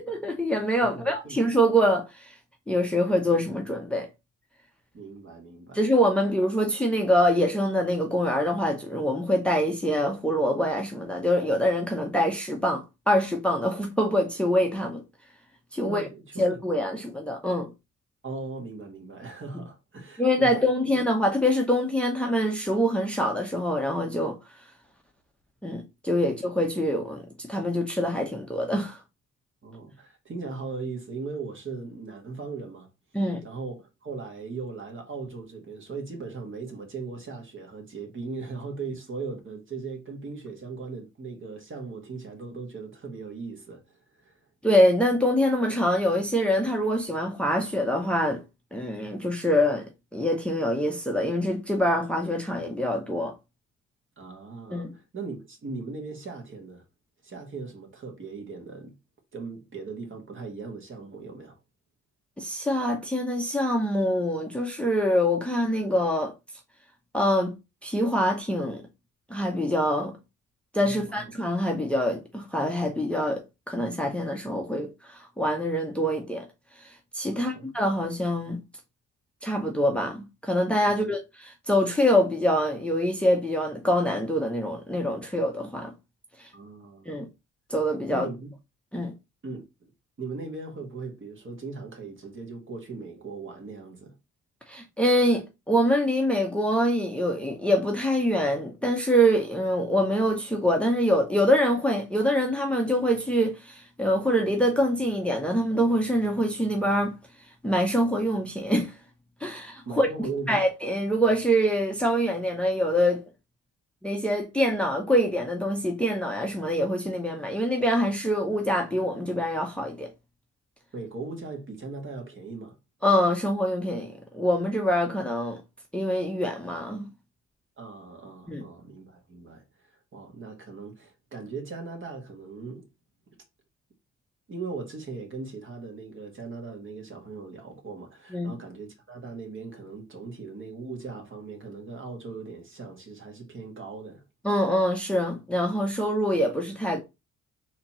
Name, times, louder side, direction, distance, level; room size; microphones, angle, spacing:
voice 1, 0.0-2.3 2.7-4.1 5.7-15.0 15.7-16.0 16.4-17.7 20.2-24.4 25.6-29.0 33.1-33.4 44.6-48.4 48.7-53.3 54.7-54.9 62.4-66.3 67.1-67.5 67.8-68.8 69.3-70.2 70.7-73.4 73.7-76.4 76.8-78.6 79.4-85.9 86.4-86.5 87.1-87.3 87.7-88.3 88.9-89.1 94.7-107.2 107.6-108.9 109.4-110.1 110.5-113.2 114.0-120.1 123.0-125.6 125.9-127.1 128.5-128.6 138.3-138.5 144.4-147.0, equal, 5° left, 0.9 m, -25 dB
voice 2, 0.8-1.4 4.9-5.8 15.8-16.4 18.2-20.6 20.8-21.0 29.6-32.9 33.4-44.4 54.2-56.8 57.2-58.9 59.3-61.6 70.8-71.3 77.3-77.7 80.9-81.1 86.5-87.1 88.1-88.5 89.4-89.6 90.2-94.1 109.9-110.6 120.9-122.8 127.8-132.9 134.5-144.2, right 4 dB, 40° right, 1.8 m, -38 dB
4.1 x 3.0 x 4.2 m
cardioid pair, 90°, 30 cm